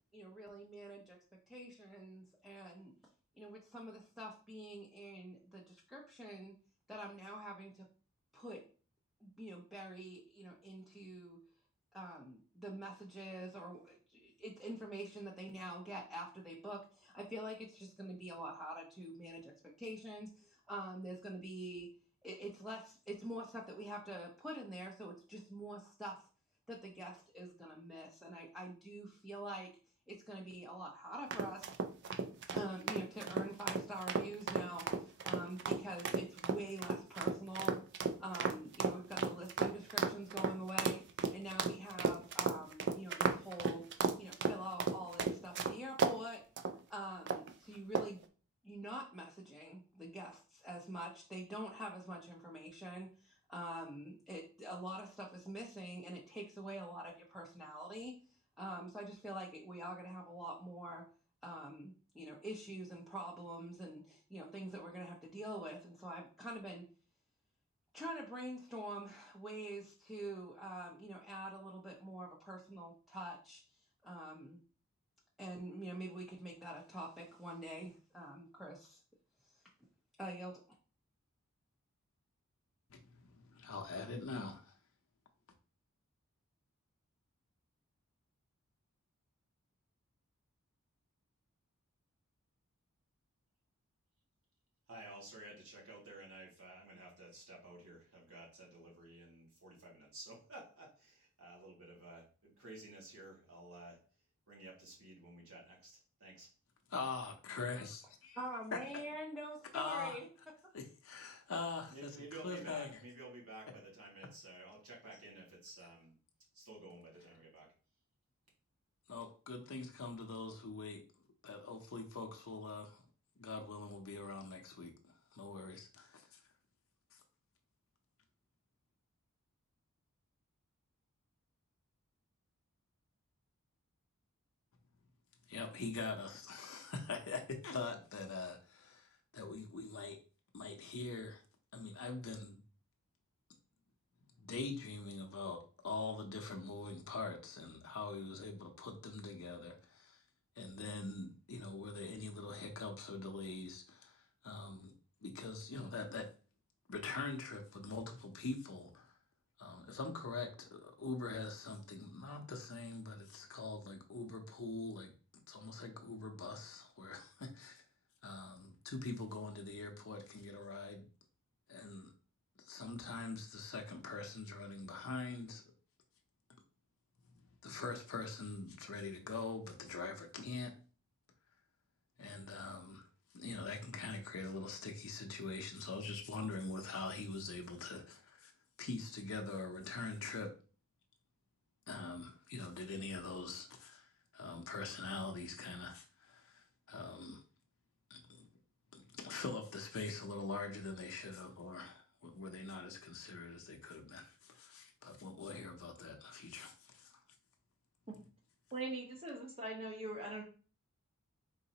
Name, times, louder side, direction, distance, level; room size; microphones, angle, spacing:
voice 1, 0.1-1.2 1.5-2.9 3.4-6.5 6.9-7.8 8.3-8.6 9.2-11.4 11.9-19.5 19.8-21.9 22.2-26.3 26.7-29.7 30.1-31.7 32.5-37.8 38.2-43.9 44.2-46.4 46.9-48.2 48.6-58.1 58.6-61.1 61.4-66.9 67.9-73.6 74.0-74.6 75.4-79.0 80.2-80.6 108.4-110.3, right 1 dB, ahead, 0.6 m, -46 dB
sound 1, 31.3-46.2 46.6-46.8 47.3-47.5 47.9-48.2, right 4 dB, 50° right, 0.4 m, -35 dB
voice 2, 82.9-84.7 106.9-108.4 108.7-108.8 109.7-110.2 110.7-112.1 112.4-113.0 119.1-121.0 121.4-123.0 123.4-124.9 125.3-126.4 135.5-140.2 140.5-141.4 141.7-142.6 144.4-145.6 145.8-150.2 150.6-154.9 155.2-156.3 156.9-159.2 159.6-165.1 165.5-167.8 168.2-171.1 171.7-172.1 172.6-175.6 177.6-180.7 182.2-183.1 183.3-188.5 188.8-190.5 191.9-194.1 194.3-197.4 198.1-198.5 198.9-207.2, left 3 dB, 70° left, 0.6 m, -44 dB
voice 3, 94.9-104.0 104.5-106.5 111.9-116.1 116.5-117.7, right 2 dB, 75° right, 1.8 m, -53 dB
voice 4, 208.7-210.4, right 2 dB, 25° right, 1.0 m, -42 dB
3.9 x 3.9 x 2.8 m
head